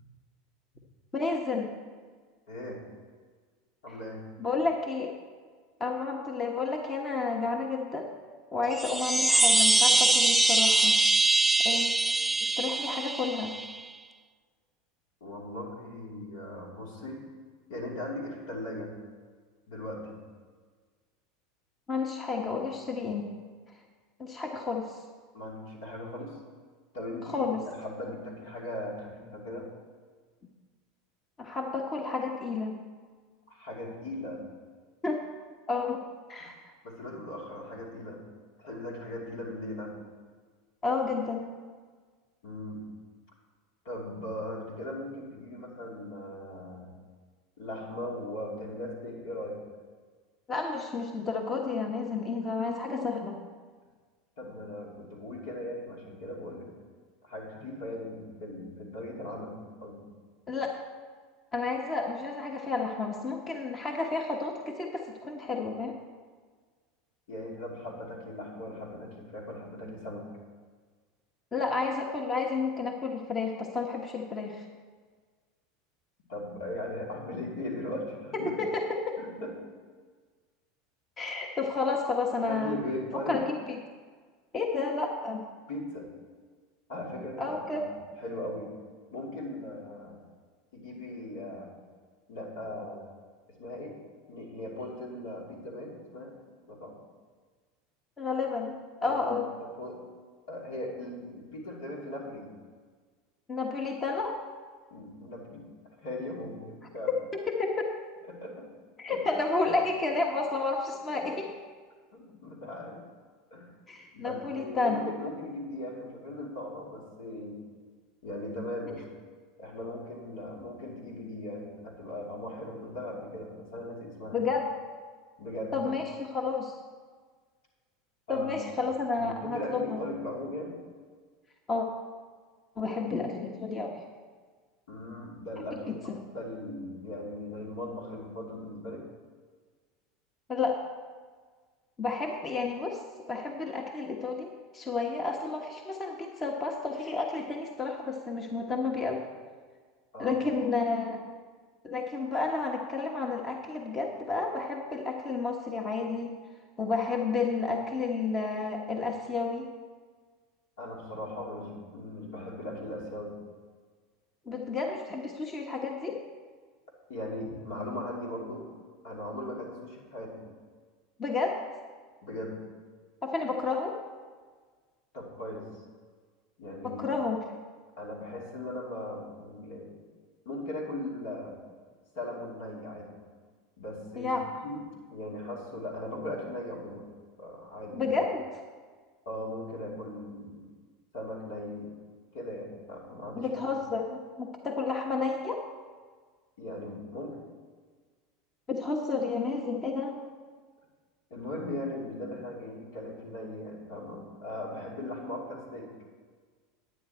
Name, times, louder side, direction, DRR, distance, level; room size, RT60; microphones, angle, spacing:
voice 1, 1.1-1.7 3.9-4.0 4.4-5.1 5.8-8.1 8.5-10.9 11.6-11.9 12.6-13.5 21.9-23.3 24.2-25.0 27.2-27.6 31.4-32.7 35.0-35.2 35.7-36.5 40.8-41.4 50.5-53.4 60.5-60.7 61.5-65.9 71.5-74.6 78.3-79.2 81.2-82.8 83.1-83.8 84.5-85.5 87.4-87.8 98.2-99.5 103.5-104.4 107.3-107.9 109.0-111.5 113.9-115.1 124.3-124.7 125.7-126.0 126.3-126.7 128.3-130.0 131.7-131.9 132.8-134.0 135.9-136.2 140.5-140.8 142.0-143.0 143.3-149.2 150.2-151.2 151.8-156.3 156.8-159.6 164.5-166.2 171.2-171.6 173.2-174.0 176.8-177.4 184.2-184.4 187.9-188.4 193.4-195.6 198.7-200.1, left 4 dB, 25° left, 1 dB, 1.2 m, -31 dB
voice 2, 2.5-2.8 3.8-4.2 15.2-17.2 17.7-18.9 19.7-20.2 25.3-26.3 26.9-29.7 33.5-34.4 36.8-38.2 38.6-39.9 42.4-42.8 43.8-46.9 47.6-49.6 54.4-56.7 57.2-60.1 67.3-70.3 76.3-78.5 79.2-79.5 82.5-83.5 85.7-86.1 86.9-87.9 88.2-88.7 89.1-90.3 90.7-91.7 92.3-93.0 93.5-93.9 94.3-96.3 96.7-96.9 99.0-100.0 100.5-102.5 104.9-105.6 106.0-107.2 108.3-108.7 109.1-109.2 109.6-109.8 111.2-111.3 112.1-113.0 113.5-113.7 114.1-117.6 118.2-119.0 119.6-124.5 125.4-126.0 128.3-128.6 129.2-130.7 134.9-136.0 136.3-139.0 150.1-150.4 160.8-163.3 167.1-168.7 169.0-170.4 172.2-172.6 175.1-175.6 176.6-177.2 178.0-179.9 180.4-181.6 182.1-183.2 183.8-184.3 184.6-184.8 185.1-187.1 187.4-188.1 189.2-190.6 191.1-191.9 192.3-193.8 196.6-197.4 201.3-205.9, left 1 dB, 75° left, -2 dB, 2.9 m, -38 dB
sound 1, 8.7-13.8, right 2 dB, 5° right, 0.3 m, -23 dB
9.8 x 9.8 x 4.4 m, 1.5 s
hypercardioid pair, 85°, 0 cm